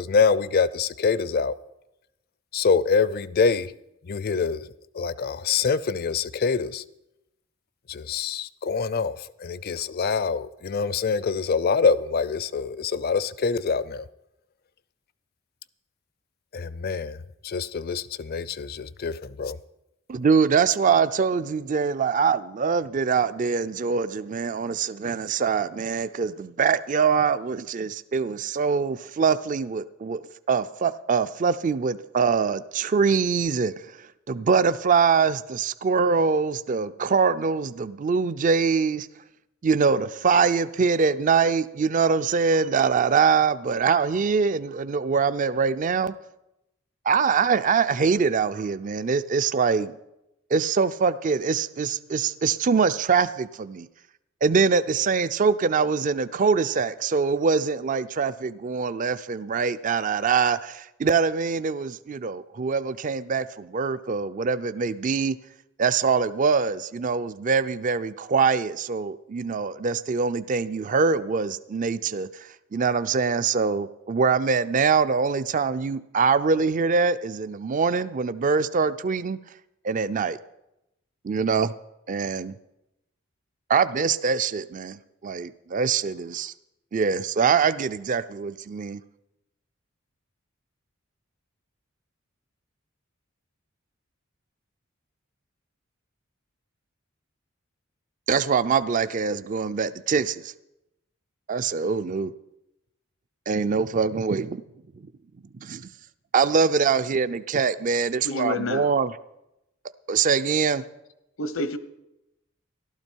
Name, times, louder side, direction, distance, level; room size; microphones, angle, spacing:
voice 1, 0.0-1.5 2.5-3.7 4.0-6.8 7.9-14.1 16.5-19.6, left 5 dB, 50° left, 0.5 m, -25 dB
voice 2, 20.1-30.2 30.5-33.7 34.3-39.1 39.6-46.1 47.0-49.9 50.5-53.9 54.4-65.4 65.8-72.3 72.7-79.4 79.8-80.4 81.2-81.7 82.1-82.5 83.7-86.5 86.9-89.0 98.3-100.5 101.5-102.3 103.5-104.6 105.6-105.9 106.3-109.1 110.1-110.8, right 5 dB, 40° right, 0.4 m, -23 dB
voice 3, 108.2-108.9 111.4-111.8, left 3 dB, 75° left, 0.8 m, -29 dB
15.0 x 12.5 x 4.5 m
head